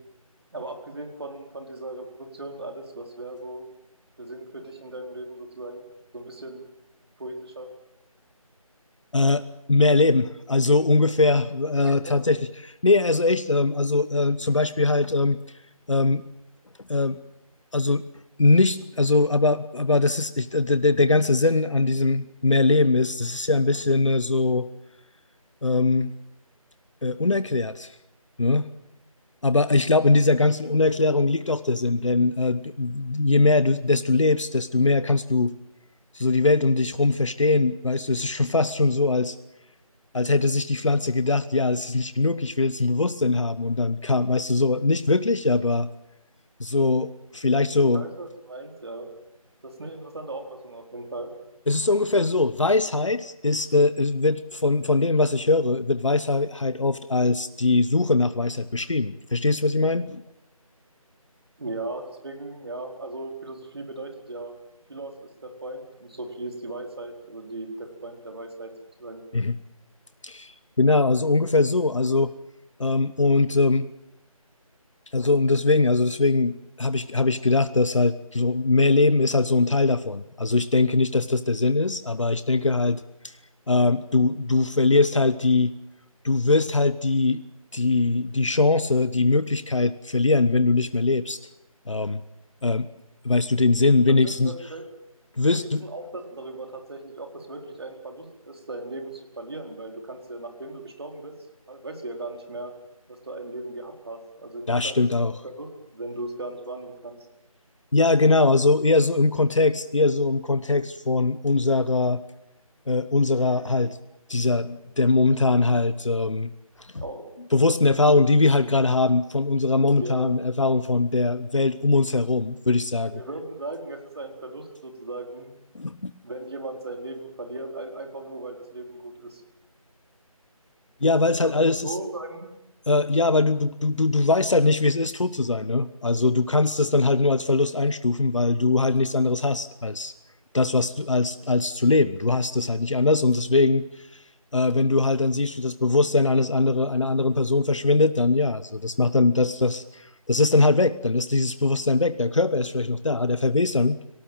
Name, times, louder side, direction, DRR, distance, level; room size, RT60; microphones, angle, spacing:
voice 1, 0.5-3.6 4.2-5.8 6.1-6.7 7.2-7.7 11.8-12.2 47.8-49.1 49.6-51.3 61.6-64.5 64.9-68.7 69.0-69.2 94.2-94.9 95.5-101.3 101.7-102.7 103.1-107.2 117.0-117.3 118.0-118.3 120.0-120.3 123.1-125.5 126.2-129.4 131.4-132.5, right 2 dB, 45° right, 3 dB, 4.6 m, -37 dB
voice 2, 9.1-15.4 15.9-16.2 16.9-17.2 17.7-18.0 18.4-24.7 25.6-26.1 27.0-28.0 28.4-28.7 29.4-35.5 36.1-39.4 40.1-45.9 46.6-48.1 51.7-60.2 69.3-69.6 70.2-72.3 72.8-73.9 75.1-83.3 83.7-85.7 86.2-87.4 87.7-91.4 91.9-92.2 92.6-92.9 93.2-94.5 95.4-95.8 104.7-105.3 107.9-112.2 112.9-114.0 114.3-116.5 116.8-117.0 117.5-123.2 125.7-126.1 131.0-131.9 132.9-140.1 140.5-144.2 144.5-154.0, left 3 dB, 55° left, 14 dB, 1.0 m, -21 dB
25.5 x 18.0 x 9.0 m, 0.89 s
figure-of-eight pair, 165°, 19 cm